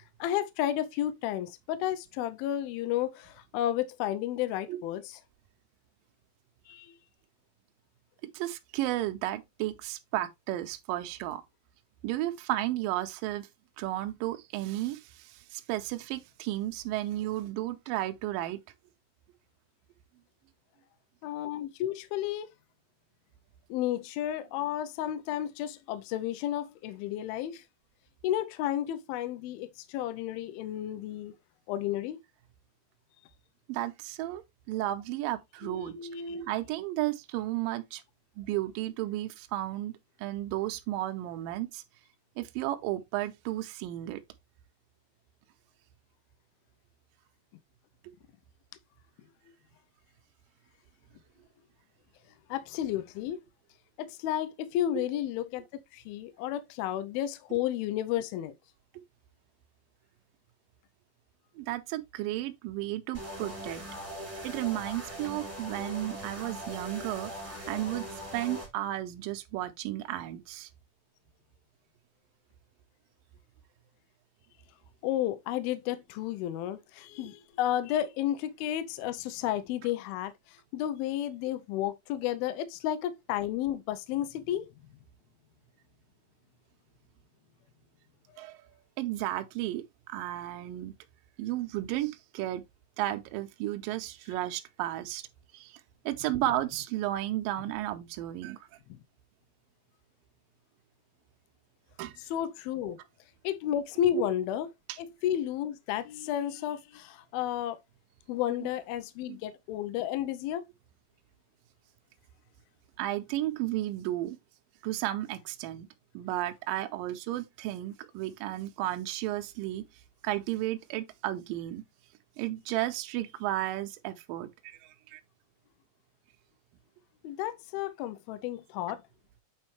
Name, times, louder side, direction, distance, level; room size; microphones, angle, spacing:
voice 1, 0.2-5.2 6.7-6.9 21.2-22.5 23.7-27.6 28.2-31.3 31.7-32.2 35.6-36.4 52.5-53.4 54.0-55.6 55.9-58.5 75.0-84.7 102.2-103.0 103.4-104.7 105.0-107.8 108.3-110.6 127.2-129.0, left 12 dB, 80° left, 2.2 m, -32 dB
voice 2, 8.3-11.4 12.0-13.5 13.8-18.6 33.7-34.4 34.7-38.0 38.4-41.8 42.4-44.2 48.0-48.1 57.5-57.6 58.9-59.0 61.6-63.9 64.4-67.3 67.7-70.7 88.4-88.6 89.0-91.0 91.4-92.6 93.0-95.2 95.5-95.8 96.1-98.7 102.0-102.2 102.8-102.9 104.9-105.0 108.6-108.7 109.3-109.4 113.0-114.4 114.8-115.9 116.1-119.9 120.2-121.8 122.4-125.2, right 15 dB, 90° right, 2.0 m, -33 dB
sound 1, 63.1-68.7, equal, 5° right, 2.5 m, -40 dB
8.5 x 4.5 x 3.1 m
omnidirectional pair, 4.9 m